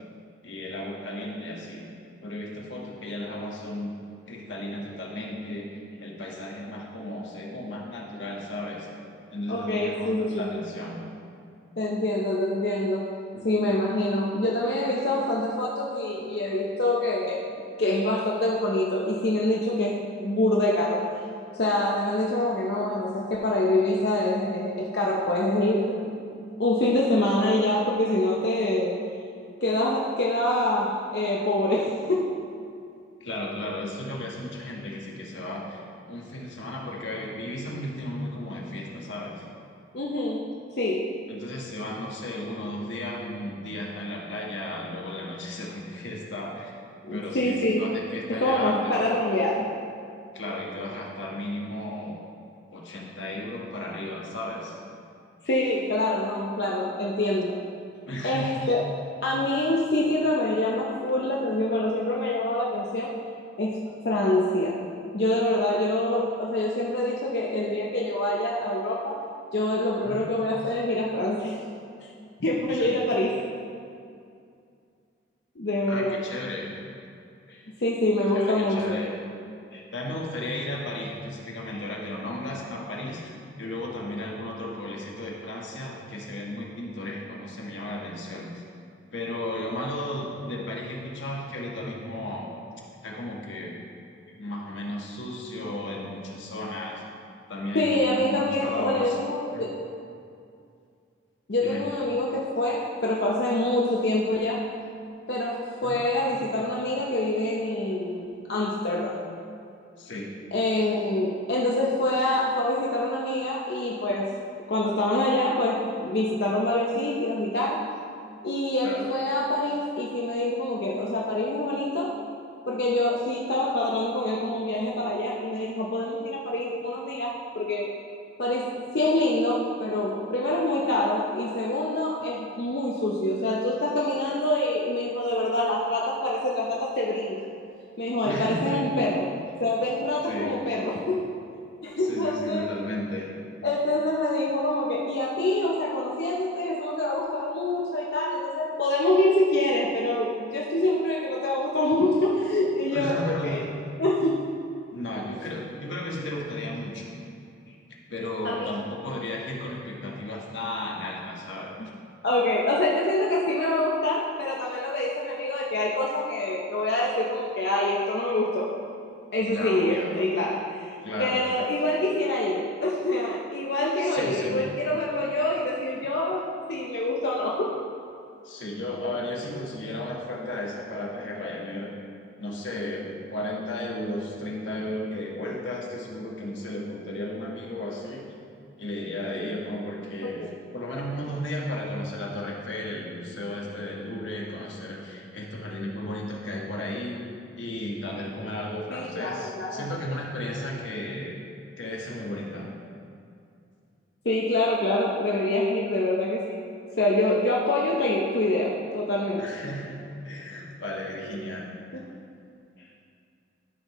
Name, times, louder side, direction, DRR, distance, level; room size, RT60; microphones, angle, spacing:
voice 1, 0.4-1.9 2.2-4.0 4.3-8.9 9.3-11.0 13.3-13.8 33.2-39.4 41.3-46.7 47.1-49.2 50.3-52.2 52.7-54.8 58.1-58.6 70.0-70.2 72.8-72.9 75.9-76.7 78.3-79.1 79.9-83.3 83.6-88.6 89.1-92.5 93.0-93.7 94.4-97.0 97.5-99.2 99.5-99.7 101.6-101.8 105.8-106.0 110.0-110.3 118.8-119.1 132.2-132.3 138.2-138.8 140.3-140.5 142.0-143.3 152.8-153.6 154.9-157.2 158.1-161.8 169.4-170.1 171.0-171.4 174.0-174.6 178.4-181.9 182.4-188.2 188.8-190.4 190.7-197.2 197.6-201.3 201.8-202.7 209.4-211.7, left 1 dB, 85° left, -2 dB, 1.3 m, -34 dB
voice 2, 9.5-10.5 11.8-13.1 13.4-17.4 17.8-21.0 21.6-26.2 26.6-29.0 29.6-32.4 39.9-40.4 40.8-41.1 47.0-47.8 48.4-49.7 55.4-57.6 58.2-58.8 59.2-63.1 63.6-63.8 64.0-64.8 65.1-69.2 69.5-71.6 72.4-73.4 75.6-76.2 77.5-79.0 79.7-79.8 97.7-99.7 101.5-104.6 105.3-109.2 110.5-114.3 114.7-117.9 118.4-122.1 122.7-127.9 128.4-128.7 128.9-137.6 138.0-139.3 139.6-141.2 141.8-142.7 143.6-153.6 154.0-154.4 158.4-158.7 162.2-168.7 169.3-177.7 190.4-190.5 198.9-199.8 204.2-206.6 207.0-209.4 211.9-212.0, left 1 dB, 60° left, -3 dB, 0.7 m, -26 dB
12.5 x 5.7 x 3.1 m, 2.4 s
head